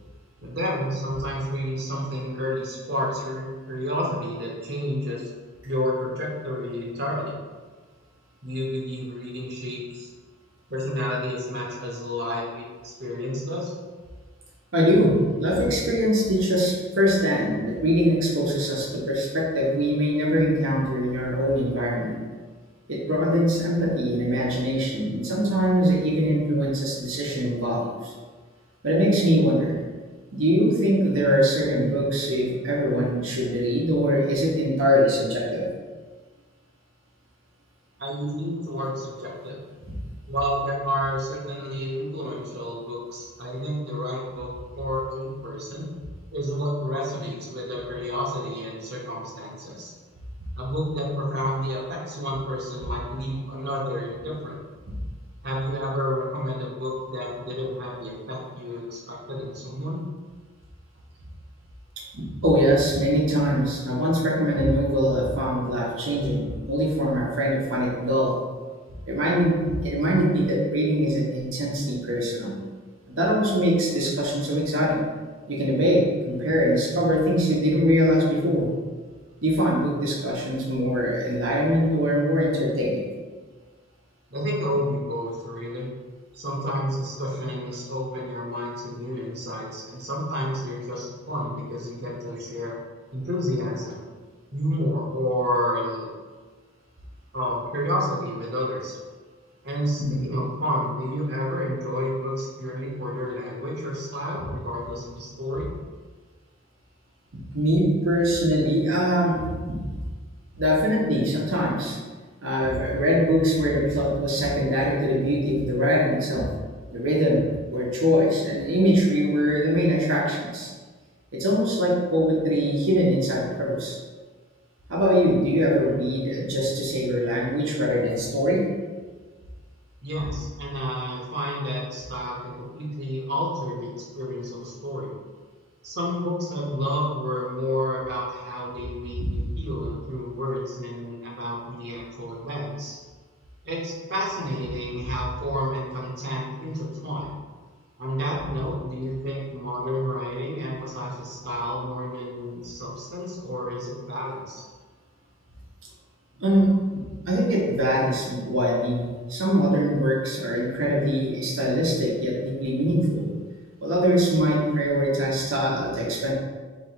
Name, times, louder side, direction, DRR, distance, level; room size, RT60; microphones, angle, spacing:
voice 1, 0.4-5.2 5.6-7.3 8.4-10.1 10.7-13.7 38.0-39.6 40.3-45.9 46.3-49.9 50.6-54.6 55.4-60.0 84.3-85.9 86.3-92.8 93.1-94.0 94.5-96.1 97.3-99.0 99.6-105.7 130.0-135.1 135.8-143.0 143.6-147.3 148.0-154.6, equal, 55° right, -2 dB, 1.0 m, -30 dB
voice 2, 14.7-22.2 22.9-28.1 28.8-29.7 30.3-35.7 62.1-68.3 69.1-72.5 73.1-75.0 75.5-78.7 79.4-83.0 100.0-100.2 107.3-109.8 110.6-112.0 112.4-116.5 116.9-120.7 121.3-124.0 124.9-128.6 156.4-156.7 157.3-163.3 163.8-166.3, equal, 85° right, -2 dB, 1.0 m, -23 dB
3.8 x 3.0 x 4.5 m, 1.4 s
head